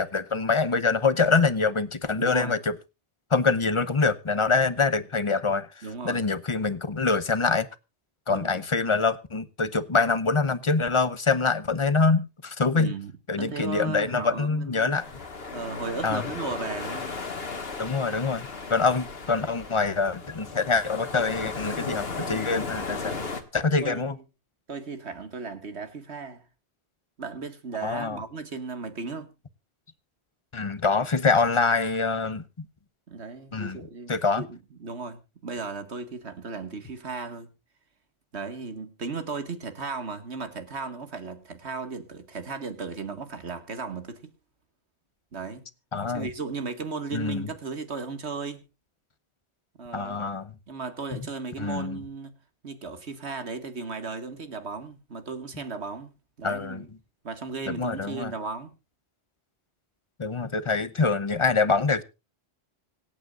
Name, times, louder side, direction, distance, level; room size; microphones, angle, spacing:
voice 1, 0.0-2.7 3.3-7.7 8.3-12.9 13.3-15.1 16.0-16.2 17.8-23.1 23.5-24.2 27.8-28.2 30.5-32.4 33.5-33.8 34.1-34.4 45.9-46.3 47.1-47.5 49.9-50.5 51.1-51.3 51.6-52.0 56.4-56.8 57.7-58.3 60.2-62.0, left 4 dB, 30° left, 0.9 m, -25 dB
voice 2, 2.2-2.6 5.8-6.2 8.3-8.6 12.7-13.1 13.4-15.0 15.5-17.1 23.8-24.2 24.7-26.4 27.2-29.3 33.1-37.5 38.3-44.3 45.3-45.6 46.1-48.6 49.8-50.2 50.7-52.3 52.6-56.9 57.2-58.7, right 4 dB, 75° right, 2.1 m, -36 dB
sound 1, 15.0-23.4, left 4 dB, 65° left, 1.9 m, -35 dB
25.5 x 8.8 x 2.4 m
omnidirectional pair, 1.1 m